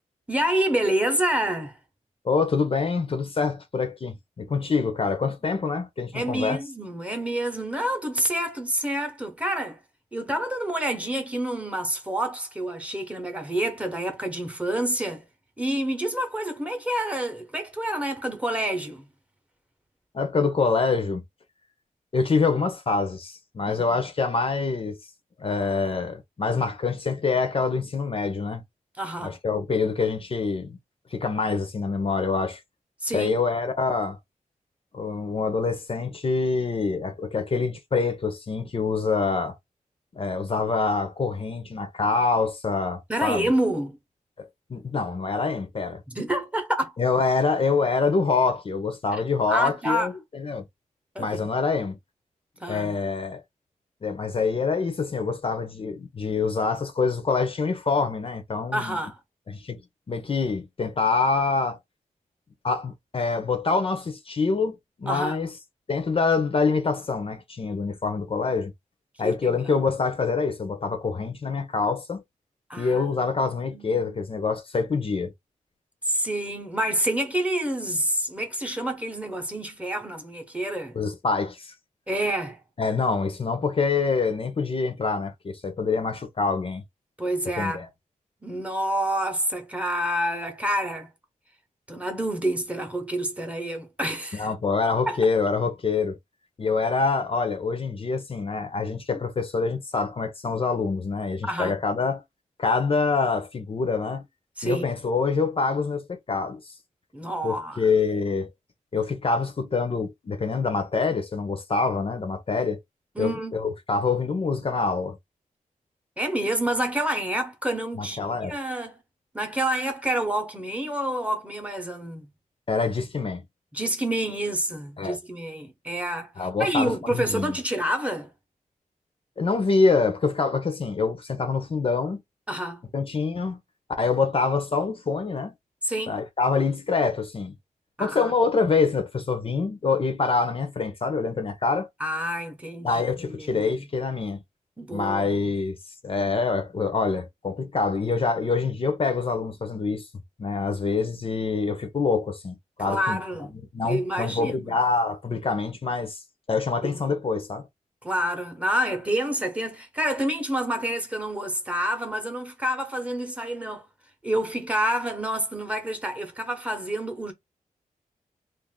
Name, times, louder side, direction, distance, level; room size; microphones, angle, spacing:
voice 1, 0.3-1.8 6.1-9.8 10.1-15.2 15.6-19.1 23.7-24.0 29.0-29.4 33.0-33.4 43.1-44.0 46.1-46.9 49.1-49.2 49.5-50.1 51.1-51.4 52.6-53.0 58.7-59.2 65.1-65.4 69.2-69.6 72.7-74.3 76.1-81.0 82.1-82.6 87.2-87.9 88.4-91.1 91.9-94.5 95.1-95.2 101.4-101.7 104.6-105.0 107.1-107.9 113.2-113.6 116.2-118.9 119.3-122.3 123.7-128.3 132.5-132.8 135.8-136.2 138.0-138.3 142.0-143.0 143.3-143.9 144.8-145.4 152.9-153.5 153.8-154.7 156.8-157.0 158.0-163.9 164.2-167.3, right 1 dB, 10° right, 0.9 m, -28 dB
voice 2, 2.2-6.6 20.1-21.2 22.1-25.0 25.4-28.6 29.2-30.8 31.1-32.6 33.1-34.2 34.9-39.6 40.1-43.5 44.4-46.0 47.0-50.6 51.2-52.0 52.7-53.4 54.0-59.0 59.5-59.8 60.1-61.8 62.6-65.5 65.9-68.7 69.2-72.2 72.8-75.3 80.9-81.7 82.8-86.8 87.6-87.9 94.3-96.2 96.6-102.2 102.6-104.2 104.6-106.7 107.4-108.5 108.9-112.8 113.2-115.2 117.9-118.5 122.7-123.4 125.0-125.2 126.4-127.5 129.4-132.2 132.9-133.6 134.0-135.5 136.1-137.5 138.0-141.9 142.8-144.4 144.9-145.8 146.0-150.1 150.4-153.2 153.7-156.2 156.5-157.7, left 4 dB, 40° left, 0.7 m, -25 dB
2.6 x 2.5 x 3.6 m
wide cardioid pair, 135°, 14 cm